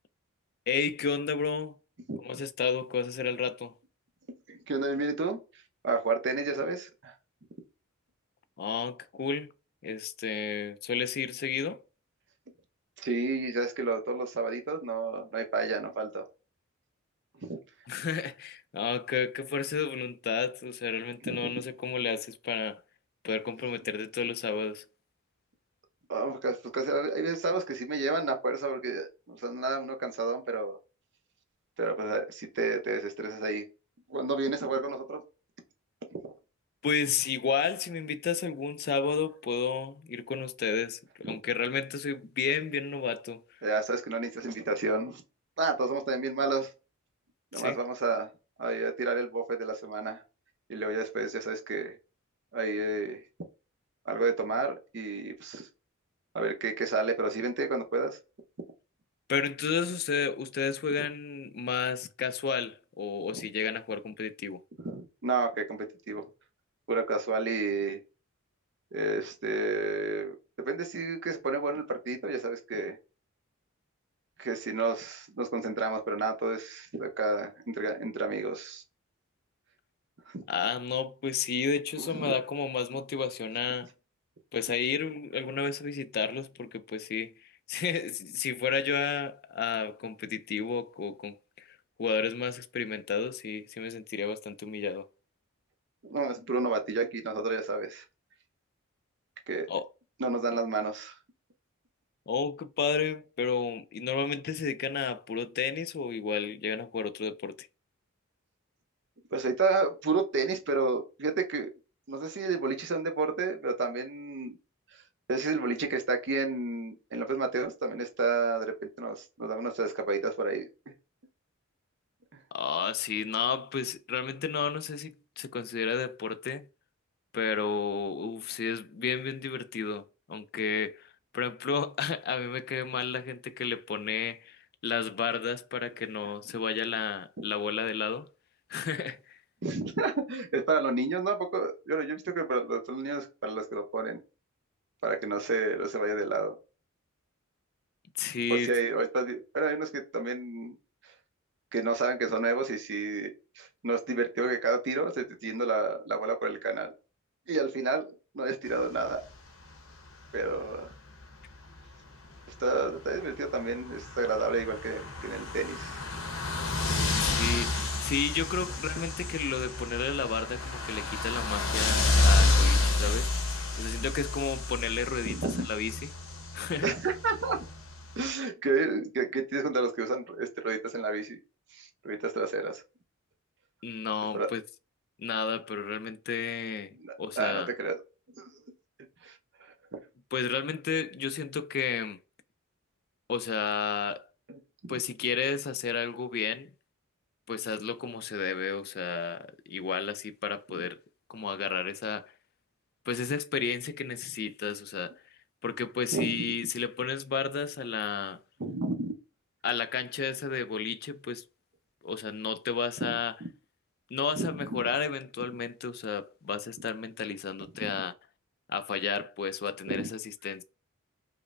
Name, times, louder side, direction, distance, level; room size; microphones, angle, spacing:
voice 1, 0.7-1.7 2.2-3.7 8.6-9.5 9.8-11.8 17.9-22.8 23.2-24.8 36.8-43.4 47.5-47.8 59.3-64.6 80.5-83.9 84.5-87.3 87.7-91.7 92.0-95.0 99.7-99.9 102.3-107.7 122.5-126.6 127.3-130.0 130.3-138.3 138.7-139.4 148.2-148.7 167.2-173.3 173.8-176.1 176.5-176.9 183.8-184.6 185.2-187.7 190.3-192.2 193.3-194.2 194.9-196.7 197.5-201.0 201.3-202.3 203.1-205.1 205.6-208.4 209.6-211.4 212.0-213.3 214.1-218.1 218.7-220.6, left 6 dB, 50° left, 0.3 m, -32 dB
voice 2, 4.5-5.4 5.8-7.1 13.0-16.2 17.4-17.6 21.2-21.5 26.1-30.8 31.8-33.7 34.1-35.2 36.1-36.2 41.2-41.3 43.6-45.2 45.6-46.7 47.5-48.3 48.6-50.2 50.7-52.0 52.5-53.2 54.1-55.7 56.3-58.2 64.8-66.3 66.9-68.0 68.9-73.0 74.4-78.8 80.3-80.4 82.0-82.4 96.0-98.0 99.5-99.7 100.2-101.1 109.3-111.7 112.1-114.6 115.3-120.7 139.6-144.2 145.0-146.5 148.5-150.8 151.7-156.9 157.5-159.2 160.3-160.9 162.6-166.0 175.2-175.7 176.8-177.6 178.2-181.4 181.7-182.8 184.3-184.5 187.0-188.0 188.4-188.6 189.2-190.0 194.9-195.0 200.8-200.9 206.1-206.6 208.6-209.1 213.0-213.1 214.4-214.9 219.9-220.1, right 3 dB, 55° right, 0.7 m, -30 dB
sound 1, 159.0-159.3 160.4-160.5 160.8-160.9 161.2-161.3 161.5-161.8 162.3-178.3, left 2 dB, 75° left, 0.9 m, -30 dB
5.0 x 2.1 x 2.5 m
head